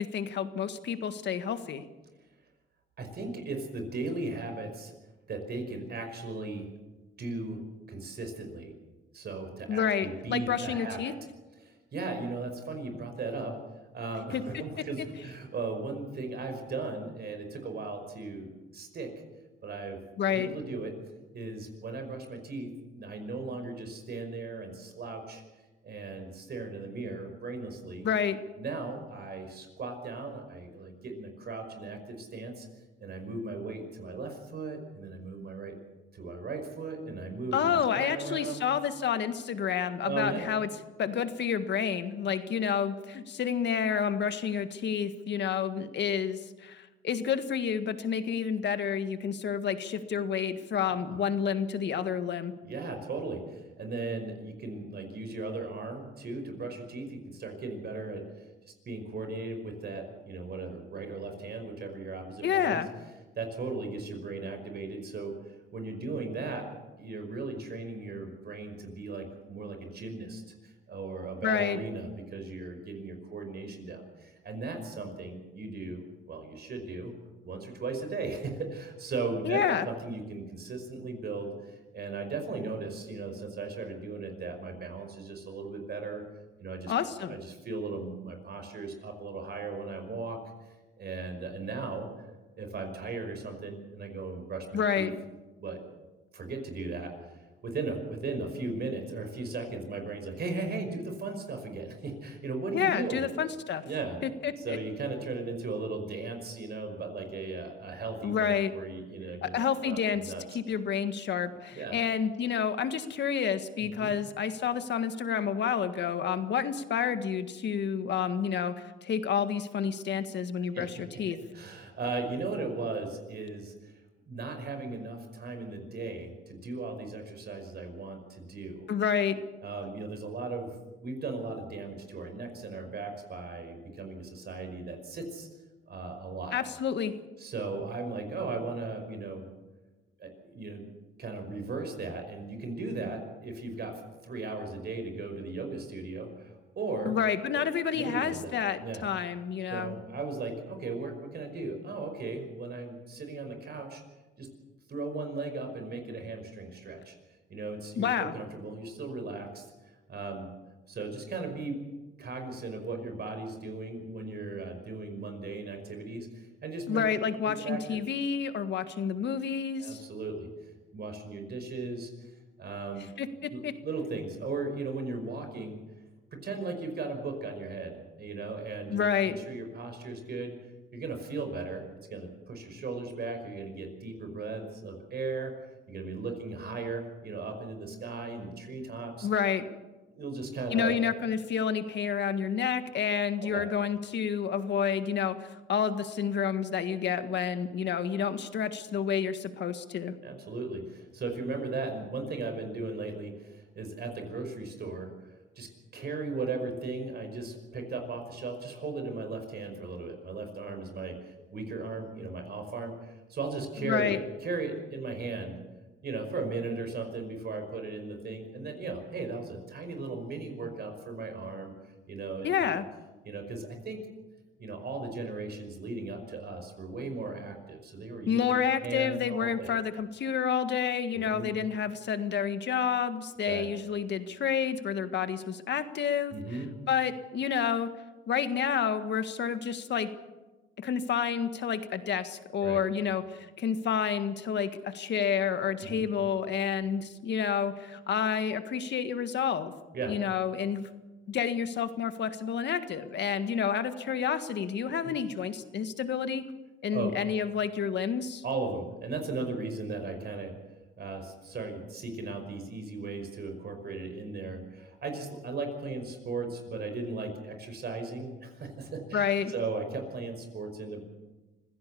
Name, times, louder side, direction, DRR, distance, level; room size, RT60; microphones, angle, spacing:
voice 1, 0.0-1.8 9.7-11.1 14.3-14.4 20.2-20.5 28.0-28.4 37.5-40.7 41.0-52.5 62.4-62.9 71.4-71.8 79.4-79.9 86.9-87.4 94.7-95.1 102.7-103.8 104.2-104.8 108.2-108.8 109.4-121.4 128.9-129.4 136.5-137.1 147.0-149.9 157.9-158.3 166.9-170.0 173.2-173.7 178.9-179.4 189.2-189.7 190.7-200.1 213.8-214.2 222.4-222.8 228.3-236.3 236.9-237.9 238.3-240.1 240.8-249.7 250.1-250.9 251.3-256.4 256.8-258.4 269.1-269.5, left 8 dB, 65° left, 10 dB, 1.7 m, -29 dB
voice 2, 3.0-4.9 5.3-6.7 7.2-7.6 7.9-8.7 9.1-11.1 11.6-13.6 13.9-19.1 19.6-20.0 20.2-20.9 21.3-25.4 25.8-28.1 28.6-32.7 33.0-35.7 36.1-38.6 40.0-40.5 50.9-51.2 52.6-58.5 58.9-62.8 63.4-65.3 65.7-66.7 67.0-77.1 77.4-86.2 86.6-86.9 87.3-90.4 91.0-92.1 92.6-95.1 95.6-95.8 96.3-103.2 103.8-104.2 104.6-110.4 111.7-112.0 113.8-114.1 120.7-124.0 124.3-128.9 129.6-130.7 131.0-135.5 135.9-136.6 137.4-139.4 140.2-140.8 141.2-147.2 147.9-149.1 149.7-154.0 154.4-154.5 154.9-157.2 157.5-159.7 160.1-160.5 160.9-161.8 162.2-167.0 167.4-168.0 169.8-170.5 170.9-172.1 172.6-173.1 173.5-175.8 176.3-180.5 180.9-181.8 182.1-185.5 185.9-189.3 190.1-191.0 193.4-193.7 200.2-205.1 205.6-215.6 216.0-221.7 222.1-222.5 223.2-224.0 224.6-229.8 231.1-231.5 233.5-233.7 236.3-236.7 242.6-242.8 245.8-246.0 249.9-250.1 255.0-255.1 256.9-257.1 258.4-260.5 261.0-271.0, right 3 dB, 55° right, 6 dB, 5.4 m, -37 dB
25.0 x 16.5 x 7.0 m, 1.2 s
cardioid pair, 90°, 20 cm